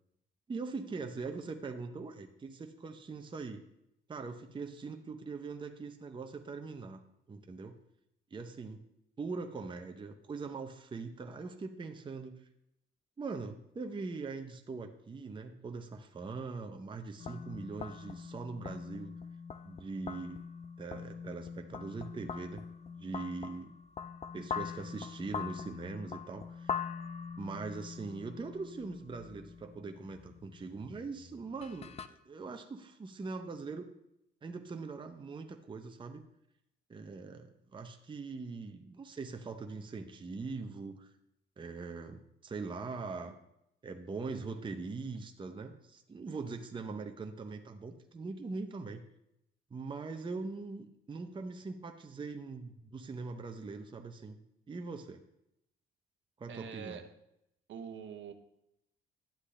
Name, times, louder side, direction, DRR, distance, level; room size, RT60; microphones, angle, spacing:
voice 1, 0.5-3.7 4.1-7.0 7.3-7.8 8.3-8.8 9.2-12.4 13.2-19.1 19.6-20.4 20.8-22.6 23.0-23.7 24.3-26.8 27.4-33.9 34.4-36.2 36.9-41.1 41.6-43.3 43.8-49.0 49.7-54.4 54.7-55.2 56.4-57.0, right 4 dB, 25° right, 5 dB, 0.7 m, -42 dB
sound 1, 17.2-32.1, left 6 dB, 30° left, 0.4 m, -43 dB
voice 2, 56.5-57.1 57.7-58.3, right 7 dB, 65° right, 7 dB, 0.9 m, -44 dB
10.0 x 7.7 x 3.2 m, 0.81 s
cardioid pair, 105°, 21 cm